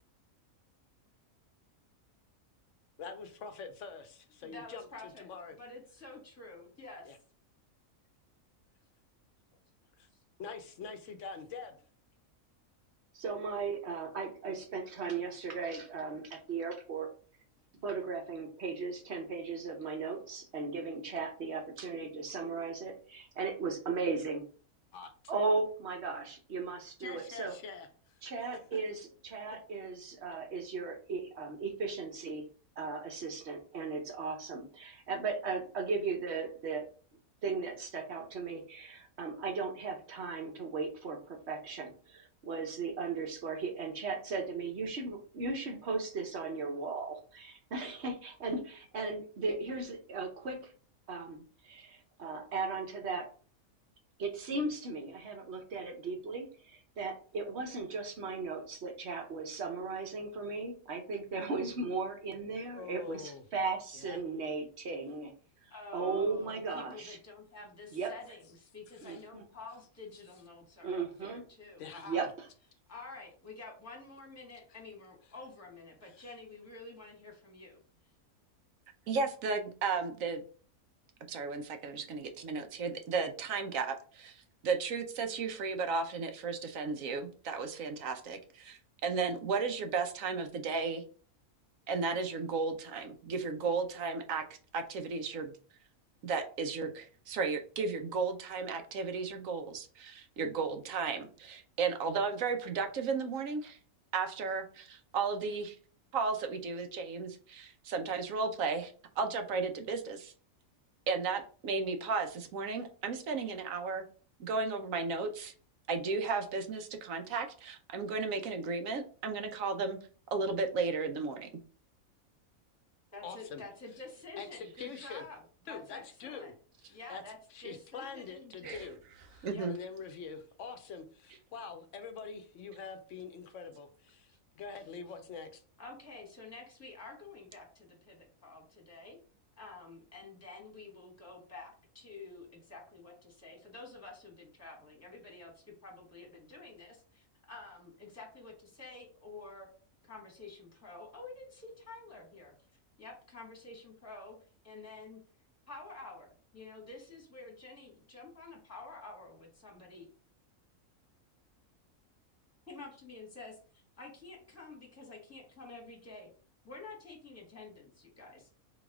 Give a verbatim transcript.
That was profit first, so you that jumped to tomorrow. But it's so true, yes. Yeah. Nice, nicely done. Deb? So my, uh, I, I spent time yesterday um, at the airport photographing pages, ten pages of my notes and giving chat the opportunity to summarize it. And it was amazing. Oh my gosh, you must do yes, it. Yes, so yeah. Chat is, chat is, uh, is your e um, efficiency uh, assistant, and it's awesome. Uh, but uh, I'll give you the, the thing that stuck out to me. Um, I don't have time to wait for perfection was the underscore. He, and Chat said to me, you should you should post this on your wall. and and the, here's a quick um, uh, add-on to that. It seems to me, I haven't looked at it deeply, that it wasn't just my notes that Chat was summarizing for me. I think there was more in there. Oh, it was fascinating. Oh, oh my gosh. People that don't have the yep. settings, because I know Paul's digital notes are mm-hmm. up there too. Wow. Yep. All right, we got one more minute. I mean, we're over a minute, but Jenny, we really want to hear from you. Yes, the, um, the I'm sorry, one second, I'm just going to get to my notes here. The, the time gap. The truth sets you free, but often it first offends you. That was fantastic. And then, what is your best time of the day? And that is your gold time. Give your gold time act activities your, that is your, sorry, your, give your gold time activities your goals, your gold time. And although I'm very productive in the morning, after all of the calls that we do with James, sometimes role play, I'll jump right into business. And that made me pause this morning. I'm spending an hour going over my notes. I do have business to contact. I'm going to make an agreement. I'm going to call them a little bit later in the morning. That's awesome. A, that's a decision. Execution. Dude, that's, that's do. Yeah, that's, that's she's planned it to do. Mm-hmm. And then review. Awesome. Wow, everybody, you have been incredible. Go ahead, Lee, what's next? Okay, so next we are going back to the pivot call today. Um, and then we will go back to exactly what to say. For those of us who've been traveling, everybody else, you probably have been doing this, um, exactly what to say, or Conversation Pro. Oh, we didn't see Tyler here. Yep, Conversation Pro. And then Power Hour. You know, this is where, Jenny, jump on a Power Hour with somebody. Came up to me and says, I can't come because I can't come every day. We're not taking attendance, you guys.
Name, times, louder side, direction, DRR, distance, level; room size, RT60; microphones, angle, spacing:
voice 1, 3.0-5.6 7.1-7.2 10.4-11.8 24.9-25.1 27.0-28.2 62.7-63.4 63.9-64.2 69.0-69.2 71.8-72.1 76.1-76.3 123.2-123.6 124.4-125.2 125.7-126.5 126.8-127.2 127.5-129.0 129.3-135.6, left 5 dB, 65° left, 9 dB, 1.0 m, -45 dB
voice 2, 4.4-5.3 5.5-7.0 65.7-72.3 72.9-77.8 123.1-125.4 125.6-126.5 126.9-127.4 127.6-128.9 129.5-129.7 134.3-134.4 135.8-139.2 139.6-149.7 150.0-152.5 153.0-154.4 154.6-155.2 155.7-160.1 162.7-166.3 166.6-168.5, left 3 dB, 10° left, 0 dB, 1.3 m, -49 dB
voice 3, 13.1-17.1 17.7-24.4 25.3-27.5 28.2-32.4 32.8-36.9 37.4-50.7 51.1-53.3 54.2-65.3 65.9-67.2 67.9-68.1 69.0-69.4 70.8-71.4 72.1-72.3, right 4 dB, 50° right, 3 dB, 1.2 m, -37 dB
voice 4, 79.1-80.4 81.3-91.0 91.9-94.4 94.7-95.5 96.2-103.8 104.1-105.8 106.1-110.3 111.1-114.0 114.4-115.5 115.9-120.0 120.3-121.5 128.6-128.8 129.4-129.7, right 4 dB, 70° right, 6 dB, 1.1 m, -34 dB
4.0 x 3.4 x 3.5 m, 0.41 s
omnidirectional pair, 1.5 m